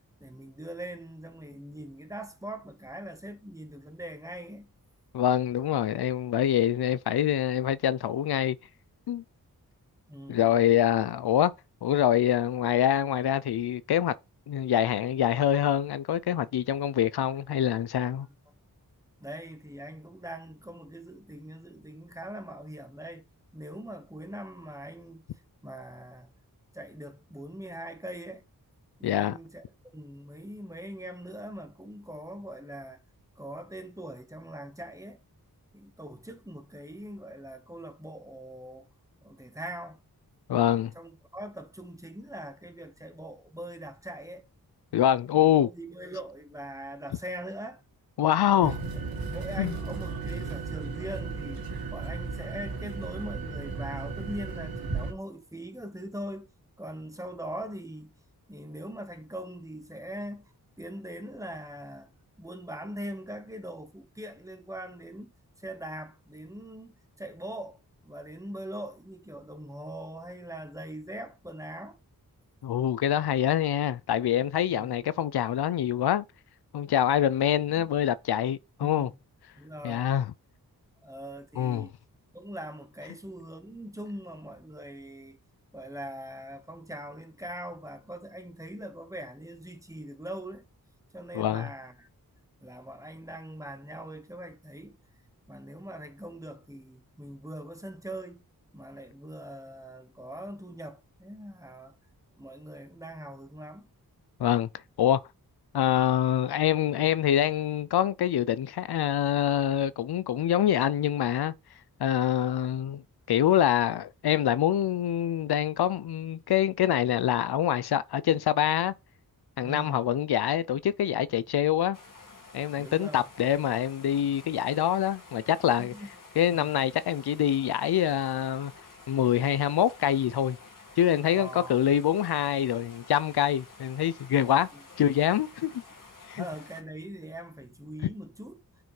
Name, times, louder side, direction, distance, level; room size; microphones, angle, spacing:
voice 1, 0.2-4.7 10.1-10.6 18.2-18.3 19.2-23.2 23.5-25.2 25.6-26.3 26.7-28.4 29.0-29.6 29.9-33.0 33.4-35.2 35.7-38.9 39.2-40.0 40.9-44.4 45.3-47.8 48.5-56.5 56.8-58.1 58.5-62.1 62.4-65.3 65.6-67.8 68.0-72.0 74.7-74.9 77.7-77.9 78.8-79.2 79.6-80.1 81.0-81.9 82.3-85.4 85.7-90.6 91.1-92.1 92.6-95.0 95.5-98.4 98.7-101.9 102.4-103.9 119.6-120.0 122.8-123.2 125.8-126.1 126.5-126.7 131.3-131.9 134.5-134.8 136.4-138.6, right 1 dB, 10° right, 1.2 m, -41 dB
voice 2, 5.1-8.6 9.1-9.2 10.3-11.5 11.8-14.1 14.5-18.3 29.0-29.3 40.5-40.9 44.9-45.7 48.2-48.8 49.6-49.8 72.6-76.2 76.7-79.1 79.8-80.3 81.6-81.9 91.3-91.7 104.4-104.7 105.0-105.2 105.7-111.5 112.0-113.0 113.3-118.9 119.6-122.0 122.5-125.9 126.4-128.7 129.1-130.6 131.0-134.7 135.0-135.7 136.3-136.4, left 10 dB, 85° left, 0.5 m, -25 dB
sound 1, 48.6-55.1, right 4 dB, 70° right, 1.8 m, -35 dB
Gurgling Bubbling Water, 121.9-136.8, left 3 dB, 55° left, 1.8 m, -51 dB
9.3 x 4.8 x 3.2 m
wide cardioid pair, 85°, 37 cm